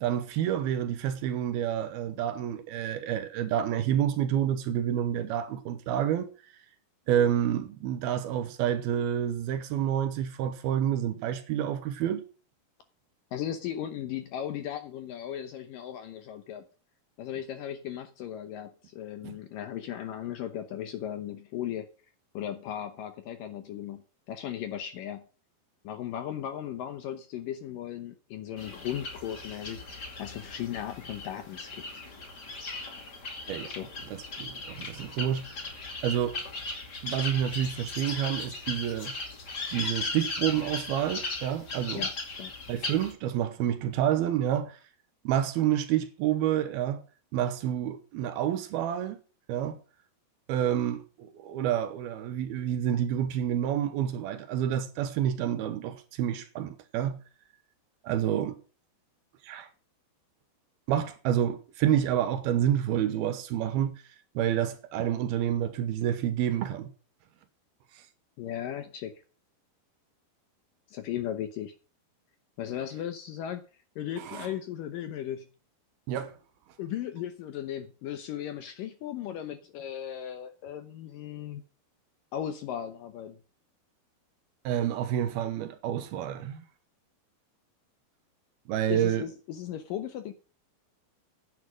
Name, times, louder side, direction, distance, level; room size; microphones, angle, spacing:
voice 1, 0.0-6.3 7.1-12.2 19.2-19.4 33.5-33.7 34.1-35.5 36.0-36.4 37.0-39.2 39.7-42.1 42.7-44.7 45.2-47.0 47.3-49.2 49.5-49.8 50.5-57.2 58.0-58.6 59.4-59.7 60.9-64.0 64.3-66.9 74.2-74.5 76.1-76.3 84.6-86.7 88.7-89.3, right 10 dB, 75° right, 2.7 m, -28 dB
voice 2, 13.3-16.6 17.2-21.9 22.3-25.2 25.8-31.8 33.7-33.9 41.9-42.1 42.4-42.5 68.4-69.1 70.9-71.7 72.6-73.6 74.0-75.5 76.8-81.6 82.3-83.4 88.9-90.3, left 10 dB, 75° left, 2.1 m, -36 dB
sound 1, 28.6-43.1, left 3 dB, 30° left, 2.3 m, -37 dB
9.9 x 8.3 x 6.4 m
omnidirectional pair, 4.8 m